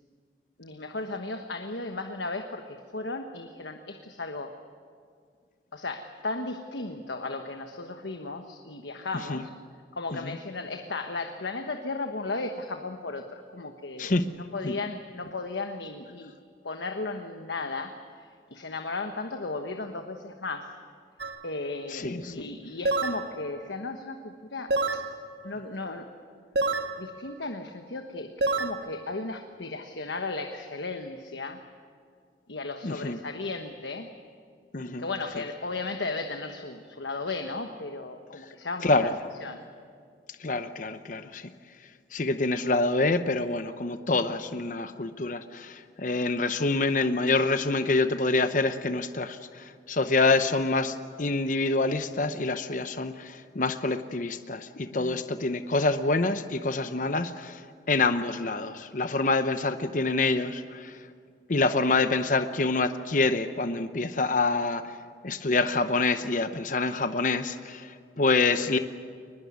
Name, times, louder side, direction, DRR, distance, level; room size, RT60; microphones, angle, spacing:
voice 1, 0.6-4.5 5.7-9.5 9.9-16.3 16.6-20.7 21.4-25.0 25.4-26.1 27.0-31.6 32.5-34.1 35.0-39.1 39.4-39.6 54.9-55.2, left 3 dB, 90° left, 5 dB, 1.2 m, -35 dB
sound 1, 21.2-21.4 22.8-23.2 24.7-25.1 26.6-26.9 28.4-28.7, right 2 dB, 75° right, 1.8 m, -26 dB
voice 2, 21.9-22.5 32.8-33.2 34.7-35.1 38.8-39.1 40.4-41.5 42.1-57.6 57.9-61.0 61.5-64.9 65.2-68.8, left 3 dB, 45° left, 10 dB, 0.8 m, -26 dB
22.5 x 21.0 x 9.6 m, 2.1 s
head